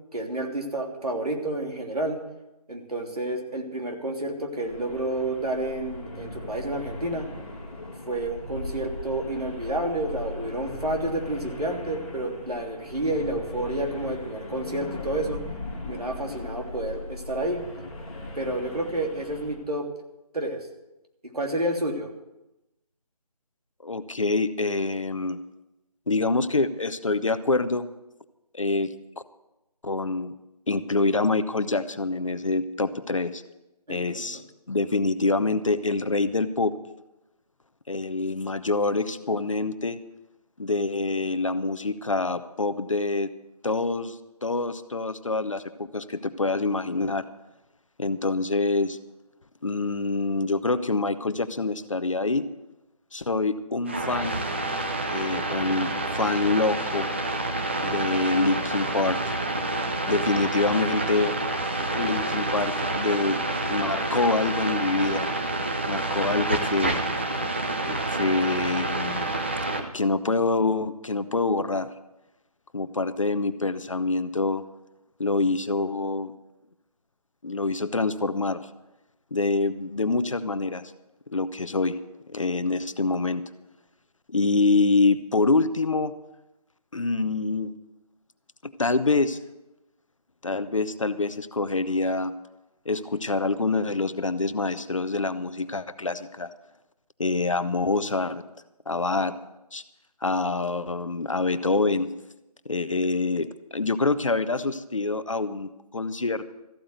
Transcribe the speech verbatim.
que es mi artista favorito en general. Entonces el primer concierto que él logró dar en, en su país, en Argentina, fue un concierto inolvidable. O sea, hubieron fallos de principiante, pero la energía y la euforia como del primer concierto y todo eso, me hubiera fascinado poder estar ahí. Pero yo creo que ese es mi top tres. ¿Y cuál sería el suyo? Ok, eh, digamos que estoy de acuerdo eh, con incluir a Michael Jackson en ese top tres. Es definitivamente el rey del pop, el mayor exponente de la música pop de todos, todos, todas, todas las épocas que te puedas imaginar. Entonces, mmm, yo creo que Michael Jackson estaría ahí. Soy un fan, eh, un fan loco de Linkin Park. Definitivamente Linkin Park de, marcó algo en mi vida, marcó algo que, que, que, no puedo, que no puedo borrar. Como parte de mi pensamiento lo hizo, lo hizo transformar de, de muchas maneras lo que soy en este momento. Y por último, mmm, tal vez Tal vez, tal vez escogería escuchar a algunos de los grandes maestros de la música clásica, eh, a Mozart, a Bach, a, a Beethoven. Eh, yo creo que haber asistido a un concierto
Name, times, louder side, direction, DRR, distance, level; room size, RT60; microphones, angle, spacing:
voice 1, 0.1-2.2 2.7-7.3 8.0-15.4 15.8-17.6 18.3-19.9 20.3-20.7 21.3-22.1 33.9-34.4, right 1 dB, 70° right, 2 dB, 3.0 m, -30 dB
sound 1, 4.6-19.5, left 2 dB, 20° left, 2.8 m, -38 dB
voice 2, 23.8-25.4 26.1-27.9 28.5-28.9 29.8-30.3 30.7-33.4 33.9-34.4 34.7-36.7 37.9-40.0 40.6-43.3 43.6-47.2 48.0-49.0 49.6-52.4 53.1-54.4 55.1-57.1 57.8-59.2 60.1-61.4 61.9-65.3 65.9-67.0 67.9-69.3 69.9-71.9 72.7-74.6 75.2-76.3 77.4-78.6 79.3-80.8 81.3-82.0 82.3-83.4 84.3-86.1 86.9-87.7 88.6-89.4 90.4-92.3 92.9-96.5 97.2-98.4 98.9-99.3 99.7-99.8 100.2-102.1 102.7-106.5, left 3 dB, 50° left, 12 dB, 0.8 m, -26 dB
sound 2, 53.9-69.8, right 2 dB, 15° right, 0.7 m, -28 dB
14.0 x 8.6 x 8.0 m, 0.95 s
figure-of-eight pair, 160°, 20 cm